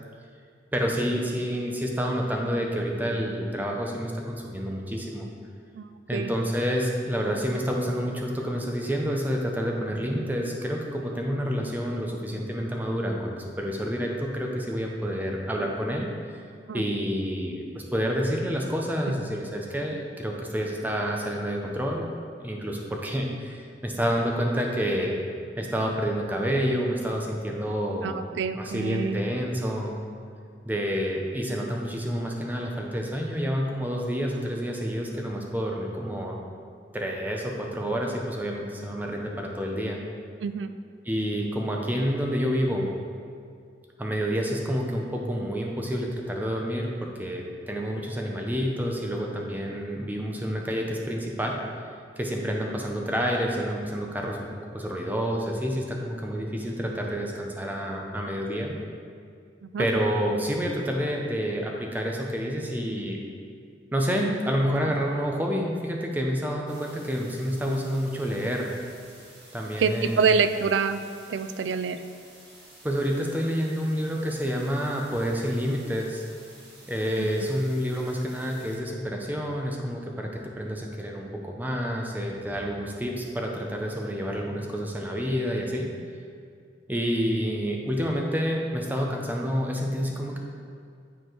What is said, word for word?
Pero sí sí sí he estado notando de que ahorita el trabajo sí me está consumiendo muchísimo. Ah, okey. Entonces, la verdad sí me está gustando mucho esto que me estás diciendo, eso de tratar de poner límites. Creo que como tengo una relación lo suficientemente madura con el supervisor directo, creo que sí voy a poder hablar con él Ah. y, pues, poder decirle las cosas, decirle: "¿Sabes qué? Creo que esto ya se está saliendo de control", incluso porque me estaba dando cuenta que he estado perdiendo cabello, me he estado Ah, sintiendo okey, así bien okey. tenso, de y se nota muchísimo más que nada la falta de sueño. Ya van como dos días o tres días seguidos que nomás puedo dormir como tres o cuatro horas y, pues, obviamente eso no me rinde para todo el día. Ujú. Y como aquí en donde yo vivo, a mediodía sí es como que un poco muy imposible tratar de dormir, porque tenemos muchos animalitos y luego también vivimos en una calle que es principal, que siempre andan pasando tráilers, andan pasando carros un poco, pues, ruidosos, así, sí está como que muy difícil tratar de descansar a a mediodía. Ajá. Pero sí voy a tratar de de aplicar eso que dices y, no sé, a lo mejor agarrar un nuevo hobby. Fíjate que me he estado dando cuenta que sí me está gustando mucho leer. ¿Qué También, tipo de eh lectura te gustaría leer? Pues ahorita estoy leyendo un libro que se llama Poder sin límites. Eh, es un libro más que nada que es de superación, es como que para que te aprendas a querer un poco más, eh, te da algunos tips para tratar de sobrellevar algunas cosas en la vida y así. Y últimamente me he estado cansando, he sentido así como que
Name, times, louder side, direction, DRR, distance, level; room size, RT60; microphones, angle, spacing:
voice 1, 0.7-5.3 6.1-16.4 16.7-22.0 22.4-25.2 25.6-28.2 28.6-30.0 30.6-36.4 36.9-40.0 41.0-43.0 44.0-51.6 52.2-54.5 54.7-58.7 59.8-63.2 63.9-68.7 69.5-70.3 72.8-76.2 76.9-85.9 86.9-90.4, equal, 10° right, 0 dB, 0.7 m, -28 dB
voice 2, 5.7-6.3 16.7-16.8 28.0-29.2 40.4-40.7 59.6-59.9 69.8-71.0 71.3-72.0 77.4-77.5, right 5 dB, 90° right, 11 dB, 0.4 m, -26 dB
sound 1, 66.7-78.8, right 1 dB, 70° right, 2.0 m, -51 dB
9.1 x 4.4 x 4.5 m, 2.3 s
head